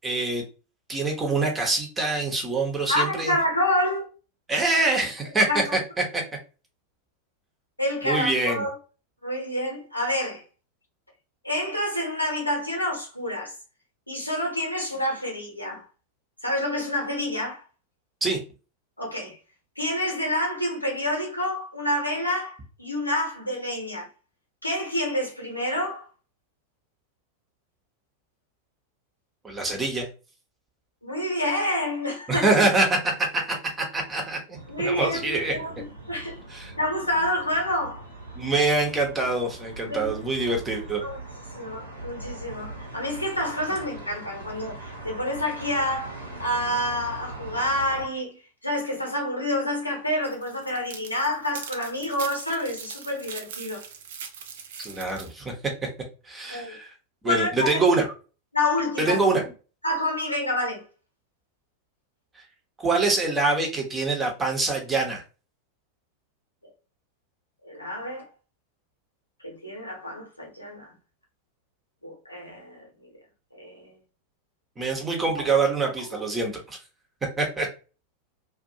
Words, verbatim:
eh, tiene como una casita en su hombro ¡Ah, el siempre. caracol! ¡Eh! El Muy bien. caracol. Muy bien. A ver, entras en una habitación a oscuras y solo tienes una cerilla. ¿Sabes lo que es una cerilla? Sí. Ok. Tienes delante un periódico, una vela y un haz de leña. ¿Qué enciendes primero? Pues la cerilla. Muy bien. Muy Vamos bien. bien. ¿Te ha gustado el juego? Me ha encantado, me ha encantado, es muy divertido. Muchísimo, muchísimo. A mí es que estas cosas me encantan. Cuando te pones aquí a, a, a jugar y sabes que estás aburrido, no sabes qué hacer, o te puedes hacer adivinanzas con amigos, ¿sabes? Es súper divertido. Claro. Bueno, Bueno, le tengo una, la le última. tengo una. A tú a mí, venga, vale. ¿Cuál es el ave que tiene la panza llana? El ave que tiene la panza llana. Uh, eh, mira, eh. Me es muy complicado darle una pista, lo siento.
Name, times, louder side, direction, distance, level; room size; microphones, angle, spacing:
voice 1, 0.0-0.4 0.9-3.3 4.5-5.8 6.1-6.2 8.0-8.6 18.2-18.4 29.4-30.1 32.3-34.6 34.8-35.5 36.5-36.7 38.3-41.0 54.8-55.5 56.3-56.9 57.2-58.0 59.0-59.4 62.8-65.2 74.8-76.8 77.4-77.7, right 3 dB, 15° right, 0.9 m, -25 dB
voice 2, 2.9-4.1 4.5-4.6 5.5-5.8 7.8-8.7 9.2-10.4 11.4-13.5 14.1-15.8 16.4-17.6 19.0-19.4 19.8-24.1 24.6-26.1 31.0-32.6 34.7-38.0 39.8-40.1 41.0-41.2 41.5-48.3 48.6-53.8 56.5-56.8 57.2-58.0 58.5-59.5 59.8-60.8 67.6-68.3 69.4-70.9 72.0-73.1 73.5-73.9 75.3-75.5 76.1-76.2, left 1 dB, 85° left, 1.1 m, -28 dB
sound 1, 34.5-48.1, right 2 dB, 80° right, 1.0 m, -41 dB
sound 2, 50.2-55.3, right 7 dB, 55° right, 0.4 m, -41 dB
2.6 x 2.4 x 2.7 m
figure-of-eight pair, 90°, 0 cm